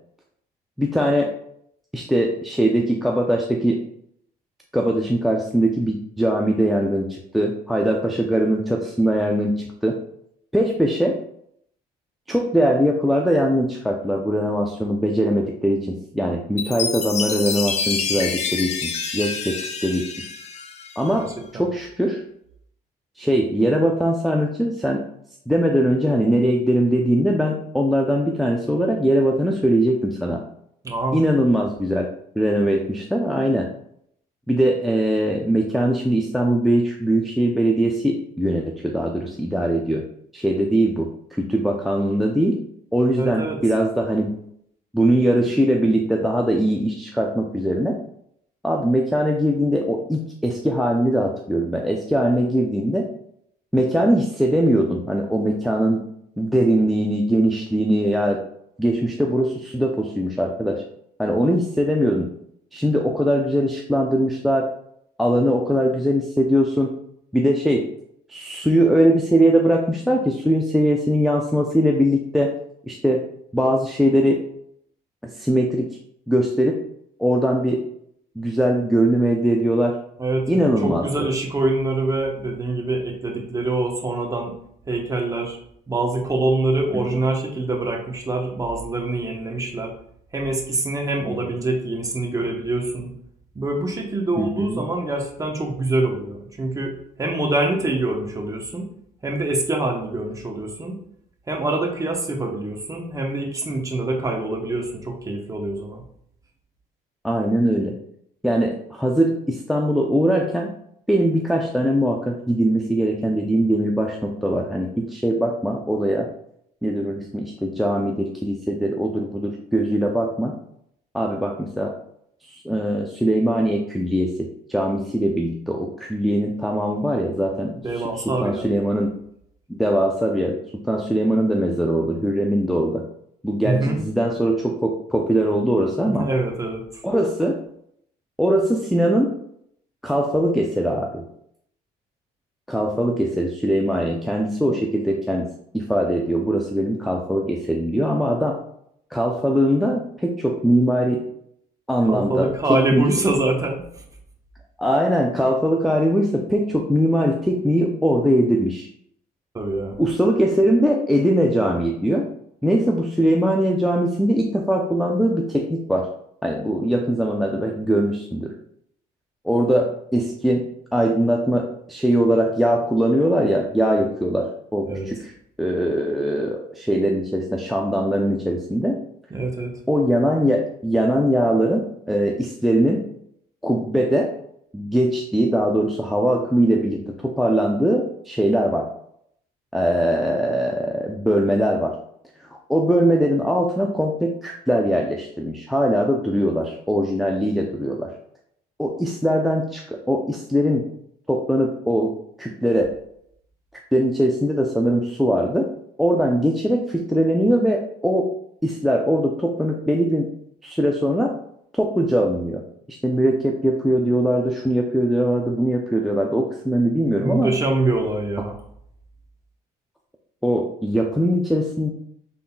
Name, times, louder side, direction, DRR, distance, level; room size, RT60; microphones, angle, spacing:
voice 1, 0.8-1.3 1.9-3.8 4.7-10.0 10.5-11.2 12.3-20.0 21.0-21.3 21.5-22.2 23.2-25.0 25.5-30.4 31.1-32.1 32.4-33.7 34.5-40.0 40.3-41.1 41.4-42.6 42.9-44.3 44.9-48.0 48.6-53.1 53.7-56.0 56.4-58.4 58.8-60.8 61.2-62.3 62.7-64.7 65.2-66.9 67.3-67.8 68.3-72.5 72.9-73.2 73.5-74.4 75.4-75.9 76.3-76.8 77.2-77.8 78.4-80.0 80.5-81.0 91.3-91.4 94.4-94.8 107.2-108.0 108.4-110.7 111.1-116.3 116.8-120.5 121.1-121.9 122.5-129.1 129.7-130.6 130.8-133.0 133.4-136.3 137.0-137.6 138.4-139.4 140.0-141.2 142.7-145.5 145.7-148.6 149.1-151.2 151.9-153.2 154.8-158.9 160.0-162.3 162.6-166.1 166.4-168.5 169.4-175.2 175.6-179.0 179.9-183.1 183.6-184.3 184.7-188.9 189.7-191.9 192.7-198.1 198.8-200.8 201.3-202.1 202.4-202.9 203.9-205.7 206.0-208.3 208.6-210.3 210.6-211.3 211.7-212.6 212.9-217.5 220.4-221.9, equal, ahead, 0 dB, 0.5 m, -21 dB
Chime, 16.6-21.2, left 5 dB, 40° left, 0.6 m, -27 dB
voice 2, 30.8-31.2 43.2-43.6 80.2-84.5 84.9-85.6 85.9-89.9 90.3-93.1 93.5-98.9 99.2-101.0 101.5-106.0 127.8-128.9 133.6-134.0 136.1-136.8 152.1-154.0 159.5-160.0 174.8-175.1 179.3-179.7 217.2-218.6, right 2 dB, 20° right, 1 dB, 1.0 m, -25 dB
5.5 x 3.8 x 2.3 m, 0.70 s
cardioid pair, 110°, 17 cm